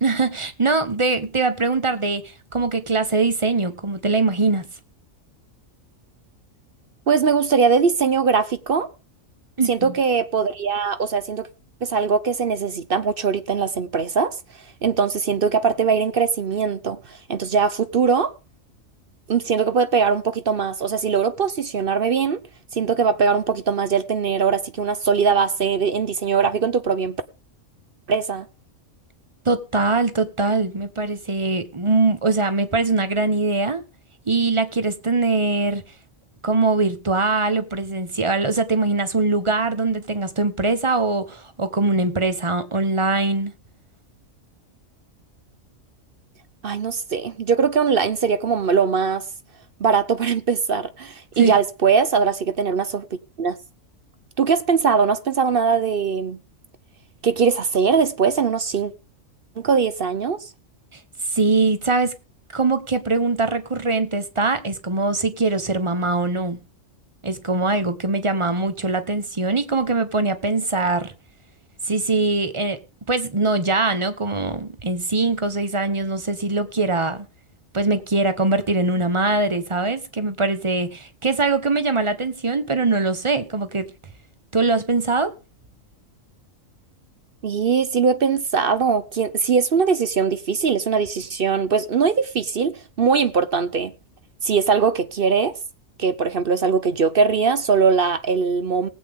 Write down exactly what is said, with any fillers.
No, de- te iba a preguntar de como qué clase de diseño, cómo te la imaginas. Pues me gustaría de diseño gráfico. Siento Ujú. que podría, o sea, siento que es algo que se necesita mucho ahorita en las empresas. Entonces siento que aparte va a ir en crecimiento. Entonces ya a futuro, mm, siento que puede pegar un poquito más. O sea, si logro posicionarme bien, siento que va a pegar un poquito más ya el tener ahora sí que una sólida base de- en diseño gráfico en tu propia empresa. Total, total, me parece, mm, o sea, me parece una gran idea y la quieres tener como virtual o presencial, o sea, ¿te imaginas un lugar donde tengas tu empresa o, o como una empresa online? Ay, no sé. Yo creo que online sería como lo más barato para empezar. Y ya Sí. después, ahora sí que tener unas oficinas. ¿Tú qué has pensado? ¿No has pensado nada de qué quieres hacer después en unos cinco o diez años? Sí, sabes, como que pregunta recurrente está, es como si quiero ser mamá o no. Es como algo que me llama mucho la atención y como que me pone a pensar. Sí, sí, eh, pues no ya, ¿no? Como en cinco o seis años, no sé si lo quiera, pues me quiera convertir en una madre, ¿sabes? Que me parece que es algo que me llama la atención, pero no lo sé, como que ¿tú lo has pensado? Sí, sí lo he pensado. ¿Quién- Sí, es una decisión difícil, es una decisión, pues no es difícil, muy importante. Si es algo que quieres, que por ejemplo es algo que yo querría, solo la, el momento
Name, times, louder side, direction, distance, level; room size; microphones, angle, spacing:
voice 1, 0.0-2.2 2.5-4.7 9.6-10.0 29.4-33.8 34.3-35.8 36.4-43.5 51.4-51.6 61.3-62.1 62.5-66.6 67.2-71.1 71.8-72.8 73.1-77.3 77.7-83.9 84.5-85.3, right 3 dB, 25° right, 1.0 m, -22 dB
voice 2, 7.1-8.9 9.7-11.5 11.8-14.4 14.8-18.3 19.3-22.4 22.7-27.1 28.1-28.5 46.6-49.2 49.8-53.0 53.4-53.6 54.4-56.4 57.2-58.9 59.6-60.5 87.4-93.9 94.4-95.5 96.0-98.9, right 6 dB, 50° right, 0.9 m, -21 dB
19.5 x 8.4 x 3.6 m
omnidirectional pair, 1.4 m